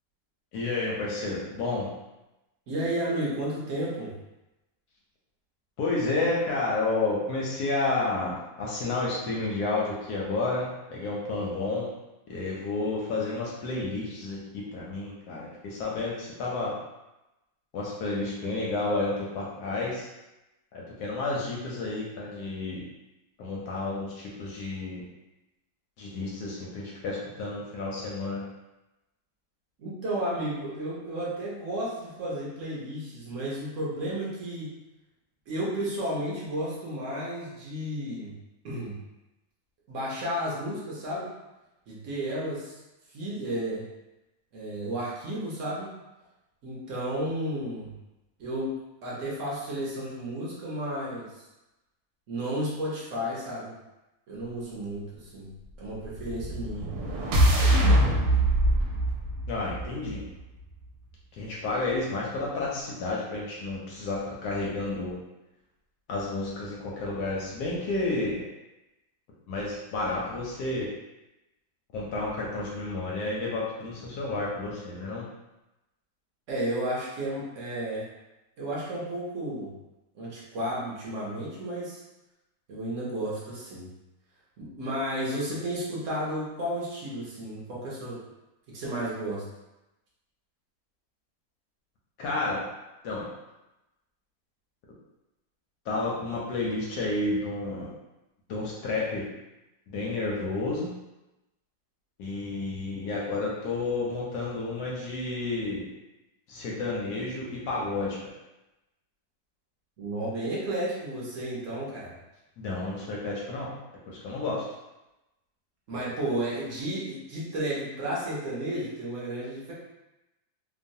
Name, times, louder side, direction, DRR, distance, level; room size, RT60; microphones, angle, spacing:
voice 1, 0.5-1.9 5.8-11.9 12.3-16.8 17.7-20.1 20.7-22.8 23.4-25.0 26.0-28.4 59.5-60.2 61.3-65.2 66.1-68.4 69.5-70.9 71.9-75.3 92.2-92.6 93.0-93.3 95.9-97.9 98.5-99.3 99.9-100.9 102.2-105.9 106.5-108.2 112.6-113.7 114.1-114.6, left 3 dB, 70° left, -4 dB, 0.9 m, -31 dB
voice 2, 2.7-4.1 29.8-34.7 35.5-38.3 38.6-39.0 39.9-41.3 41.9-42.8 43.1-43.9 44.5-45.9 46.6-47.9 48.4-51.3 52.3-53.7 54.3-55.5 55.8-56.9 76.5-78.1 78.6-79.7 80.1-82.0 82.7-83.9 84.6-88.2 88.7-89.4 110.0-112.1 115.9-119.7, right 1 dB, 60° right, -6 dB, 0.8 m, -32 dB
sound 1, 56.2-60.4, right 1 dB, 80° right, 1.2 m, -23 dB
3.1 x 2.1 x 2.6 m, 0.98 s
omnidirectional pair, 2.0 m